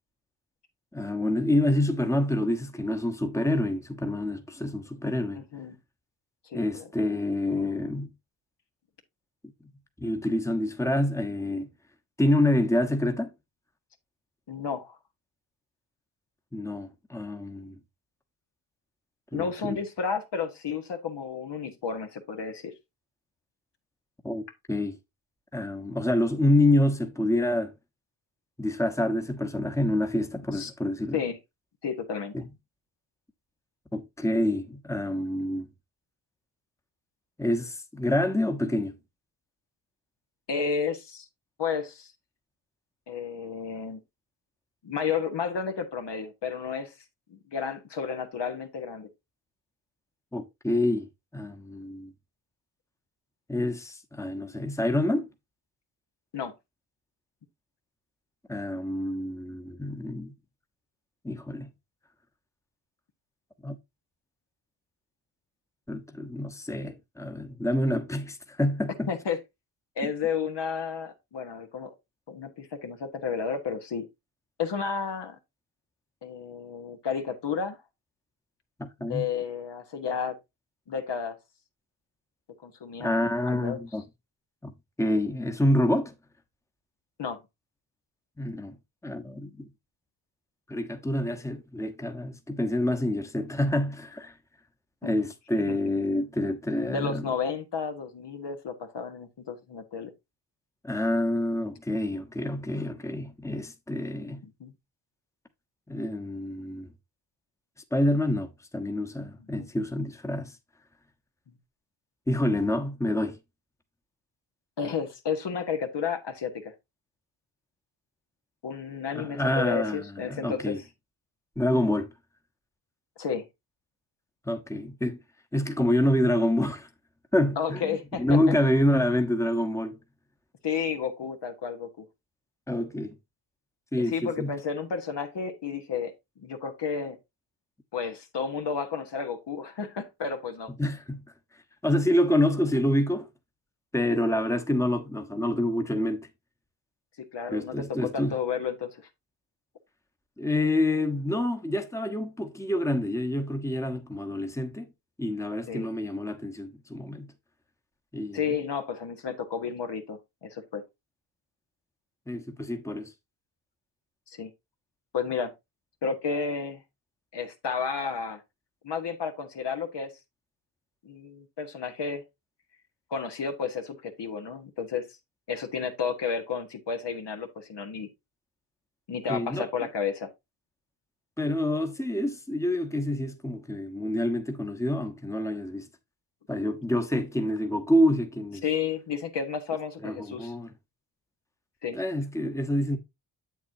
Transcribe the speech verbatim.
Ah, bueno, iba a decir Superman, pero dices que no es un superhéroe y Superman es, pues, es un superhéroe. Ujú. Sí, claro. Este, y utiliza un disfraz. Eh, ¿tiene una identidad secreta? No, No. am, no pero usa un sí. disfraz, pero sí usa como un uniforme, se podría decir. Ok. Am, o sea, los, un niño se pudiera disfrazar de ese personaje en una fiesta, por, por decirlo. Sí, sí, totalmente. Sí. Ok. am, ¿es grande o pequeño? Es, pues, eh, mayor, más grande que el promedio, pero no es gran, sobrenaturalmente grande. Ok. am, es, ay, no sé, ¿es Iron Man? No, Am, híjole. No, no sé. A ver, dame una pista. es de una, bueno, a ver, como una pista que no sea tan reveladora, pero sí. Es una eh, caricatura Ajá. de hace ya décadas que consumían Ah, no. malvados. Ok. ¿Es un robot? No, No. Ah, caricatura de hace décadas, que pensé en Mazinger Z. Este. tre- de los tre- noventa, dos mil lo pasaban en ese entonces en la tele. Ah, ok, ok, ok, ok. Este. Ujú. em, Spider-Man, no, pues también usa, eh, sí usan disfraz. Híjole, no, me doy. Es, es una caricatura asiática, un anime se podría decir en Ah, ese ok. entonces. Dragon Ball. Sí, Ok. Eh, Es que como yo no vi Dragon Ball, ok. nunca me vino a la mente Dragon Ball. Sí, Goku, tal cual Goku. Ok. Eh, Sí, Sí, sí, porque sí. pensé en un personaje y dije, yo creo que pues todo el mundo va a conocer a Goku, pero pues no. O sea, sí lo conozco, sí lo ubico, pero la verdad es que no lo, o sea, no lo tengo mucho en mente. Sí, claro, no Esto, te esto, tocó esto. tanto verlo entonces. Eh, no, ya estaba yo un poquillo grande, yo, yo creo que ya era como adolescente y la verdad es que no me Sí, llamó la atención en su momento. Y sí, no, pues a mí se me tocó bien morrito, eso fue, eh, sí, pues sí, por eso. sí. Pues mira, creo que estaba más bien para considerar lo que es un personaje conocido, pues es subjetivo, ¿no? Entonces, eso tiene todo que ver con si puedes adivinarlo, pues si no, ni, ni te va a Sí, pasar no, por la cabeza. pero sí, es, yo digo que ese sí es como que mundialmente conocido, aunque no lo hayas visto. O sea, yo, yo sé quién es Goku, sé quién es Sí, dicen que es más este, famoso que Dragon Jesús. Ball. Sí, Eh, es que eso dicen,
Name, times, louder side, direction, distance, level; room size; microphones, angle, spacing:
voice 1, 0.9-5.4 6.5-8.1 10.0-11.7 12.2-13.3 16.5-17.7 19.3-19.8 24.2-25.0 25.5-27.7 28.6-31.2 32.3-32.4 33.9-35.7 37.4-38.9 50.3-51.1 51.3-52.1 53.5-55.3 58.5-60.3 61.2-61.7 63.6-63.7 65.9-69.1 70.0-70.1 78.8-79.3 83.0-84.0 84.6-84.7 85.0-86.1 88.4-88.8 89.0-89.7 90.7-94.3 95.0-97.3 100.8-104.4 105.9-106.9 107.9-110.5 112.3-113.4 119.1-120.8 121.6-122.1 124.5-125.2 125.5-126.9 127.3-130.0 132.7-133.1 133.9-134.5 140.8-141.2 141.8-143.3 143.9-146.3 147.5-148.3 150.4-154.9 155.2-157.3 158.1-158.5 162.3-163.1 179.3-179.7 181.4-185.9 186.5-188.6 190.0-190.7 191.9-193.0, left 1 dB, 5° left, 1.1 m, -27 dB
voice 2, 5.3-5.7 6.5-6.8 14.5-15.0 19.3-22.7 30.5-30.7 31.1-31.4 31.8-32.3 40.5-41.3 41.6-42.1 43.1-44.0 44.8-46.9 47.3-49.1 56.3-56.5 69.1-69.4 70.0-71.9 72.3-74.1 74.6-75.4 76.2-77.8 79.0-80.4 80.9-81.4 82.6-83.8 87.2-87.4 95.0-95.3 95.7-95.8 96.9-100.1 104.4-104.7 109.6-109.7 114.8-116.7 118.6-120.8 123.2-123.5 127.6-128.2 130.6-132.1 134.1-137.2 137.9-140.7 147.3-148.9 155.7-155.9 158.3-160.8 164.3-164.5 165.1-165.5 166.0-166.8 167.3-168.4 168.8-170.1 171.0-172.2 173.1-175.1 175.5-178.1 179.1-180.3 188.6-190.5 191.8-192.0, left 6 dB, 55° left, 1.3 m, -32 dB
7.5 x 7.1 x 2.7 m
cardioid pair, 55°, 49 cm